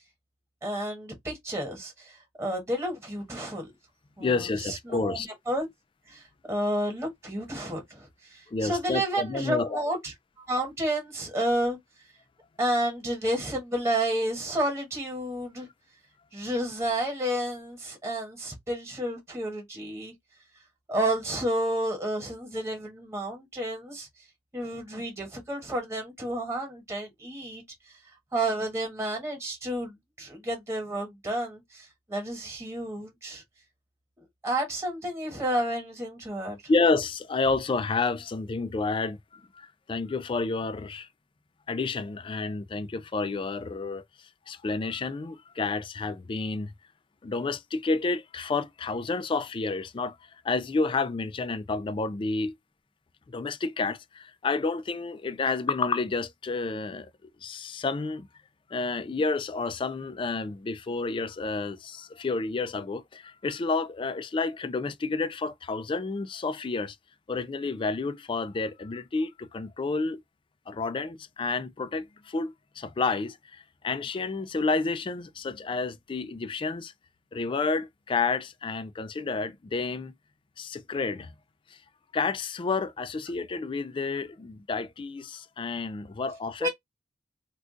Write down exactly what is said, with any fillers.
and pictures. Uh, they look beautiful. Yes, Uh, yes, of Snow course. leopards uh, look beautiful. So Yes, they that, live that in was a, remote mountains, uh, and they symbolize solitude, resilience, and spiritual purity. Also, uh, since they live in mountains, it would be difficult for them to hunt and eat. However, they manage to t- get their work done. That is huge. Add something if you have anything to add. yes, I also have something to add. Thank you for your addition and thank you for your explanation. Cats have been domesticated for thousands of years. Not as you have mentioned and talked about the domestic cats. I don't think it has been only just uh, some uh, years or some uh, before years uh, s- few years ago. It's like uh, it's like domesticated for thousands of years, originally valued for their ability to control rodents and protect food supplies. Ancient civilizations such as the Egyptians revered cats and considered them sacred. Cats were associated with the deities and were often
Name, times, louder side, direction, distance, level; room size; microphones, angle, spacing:
voice 1, 0.6-3.7 4.2-5.2 5.5-5.7 6.1-10.0 10.4-11.8 12.6-15.7 16.3-20.1 20.9-24.1 24.5-27.6 28.3-33.4 34.4-36.6 86.6-86.7, right 1 dB, 15° right, 1.2 m, -31 dB
voice 2, 4.2-5.3 8.5-9.8 36.7-41.1 41.7-46.7 47.2-52.5 53.3-58.3 58.7-67.0 67.3-70.2 70.7-76.9 77.3-80.1 80.6-81.3 81.7-81.8 82.1-86.7, left 3 dB, 25° left, 0.3 m, -30 dB
2.4 x 2.3 x 3.6 m
head